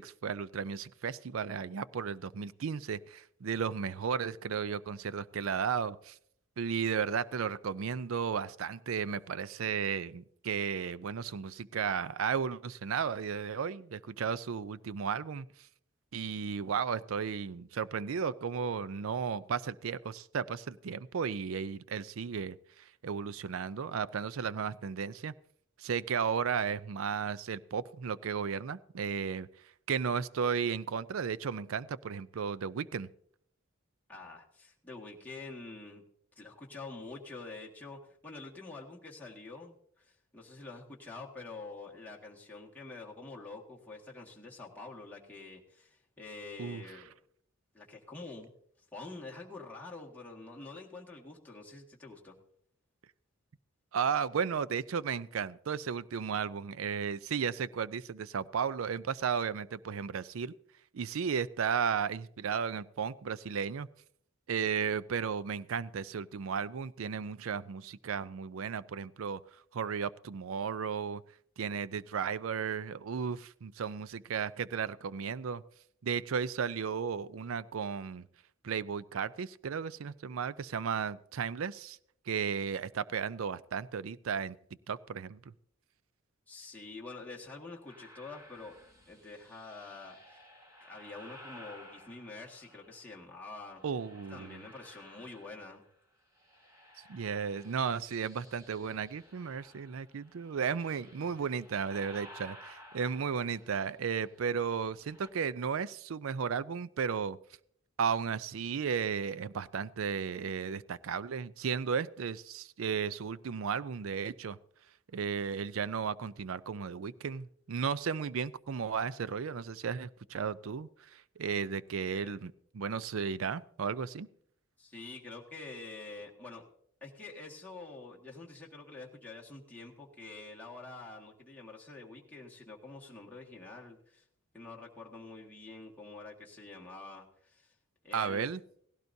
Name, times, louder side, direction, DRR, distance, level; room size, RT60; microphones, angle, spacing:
voice 1, 0.0-6.2 6.6-15.5 16.1-25.3 25.8-29.5 29.9-33.1 46.6-46.8 53.9-60.5 60.9-63.9 64.5-69.4 69.7-71.2 71.6-75.6 76.0-78.2 78.6-82.0 82.3-84.6 84.9-85.4 93.8-94.6 97.1-107.4 108.0-114.6 115.1-124.3 138.1-138.6, right 6 dB, 80° right, 17 dB, 0.5 m, -34 dB
voice 2, 34.1-36.0 36.4-47.1 47.7-48.5 48.8-52.4 86.5-88.7 89.1-90.4 90.8-93.8 94.3-95.8 101.2-101.4 122.0-122.4 124.8-126.6 127.0-134.3 134.5-137.7 138.0-138.5, left 3 dB, 10° left, -3 dB, 1.8 m, -47 dB
sound 1, 87.9-93.2 93.7-95.9 96.2-105.3, equal, 20° right, 2.9 m, -55 dB
17.5 x 16.5 x 2.7 m, 0.65 s
head